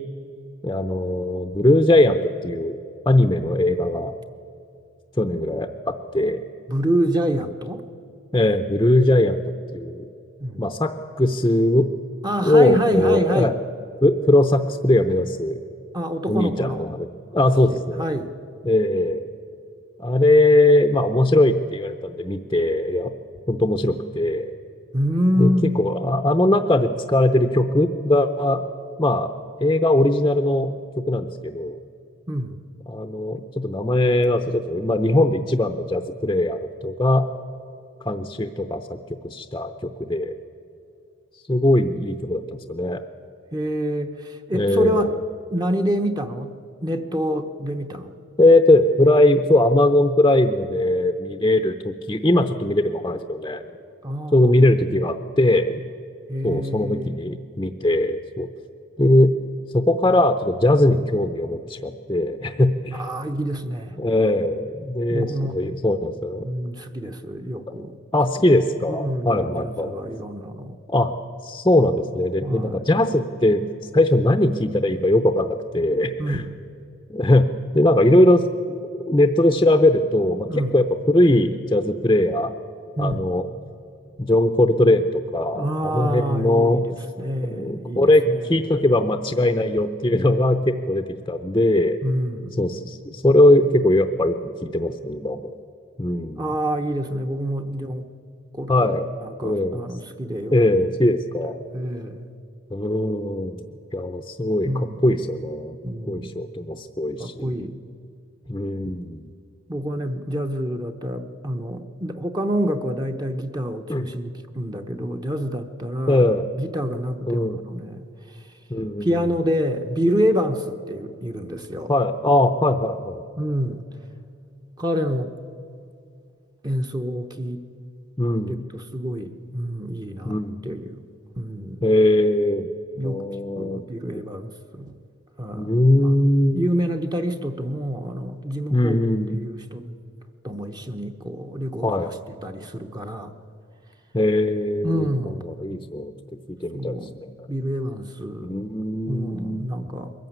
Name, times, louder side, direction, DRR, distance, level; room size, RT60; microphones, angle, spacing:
voice 1, 0.6-2.8 3.1-4.1 5.2-6.4 8.3-9.4 9.7-10.1 10.6-10.9 11.2-11.9 12.4-13.5 14.0-15.6 16.3-17.1 17.3-18.1 18.6-19.2 20.0-23.1 23.5-24.5 25.4-28.6 29.0-29.3 29.6-31.8 32.9-37.2 38.0-39.0 39.2-40.3 41.5-43.0 44.5-45.1 48.4-53.6 54.3-55.8 56.4-58.5 59.0-59.3 59.7-63.1 64.0-66.5 68.1-69.9 70.9-71.1 71.4-73.7 73.9-76.4 77.1-77.5 77.7-78.4 78.7-78.8 79.1-82.5 83.0-83.5 84.2-86.8 87.5-92.0 92.6-95.5 96.0-96.4 98.7-99.0 99.4-99.8 100.5-101.5 102.7-103.6 103.9-105.8 106.1-107.5 108.5-109.2 113.9-114.1 116.1-116.4 117.3-117.6 118.7-119.1 121.9-123.2 128.2-128.5 130.2-130.6 131.8-132.7 133.0-133.8 135.5-136.7 138.7-139.4 141.8-142.1 144.1-145.3 145.6-146.1 146.5-147.0 147.2-147.5 148.4-149.7, left 1 dB, 15° left, 5 dB, 0.6 m, -20 dB
voice 2, 6.7-7.8 10.4-10.7 12.2-13.5 15.9-16.9 17.4-18.3 24.9-25.8 32.3-32.6 43.5-45.1 45.5-46.6 46.8-48.1 54.0-54.5 56.3-57.2 62.9-64.0 65.1-65.8 66.4-68.0 68.9-70.8 72.4-72.9 76.2-76.6 80.5-80.8 83.0-83.3 85.5-88.5 92.0-92.6 96.4-98.1 98.5-100.6 101.6-102.2 104.6-105.0 105.8-106.5 107.2-107.8 109.7-116.3 116.6-118.1 119.0-121.9 123.4-123.8 124.8-125.3 126.6-127.6 128.7-130.4 130.6-131.0 131.4-131.9 133.0-133.2 133.6-134.9 135.4-135.7 136.0-136.1 136.5-139.0 139.3-139.8 140.4-142.1 142.4-143.3 144.8-145.5 146.7-147.1 147.5-148.5 149.1-150.1, equal, 20° right, 5 dB, 0.8 m, -27 dB
22.5 x 15.0 x 9.5 m, 2.4 s
head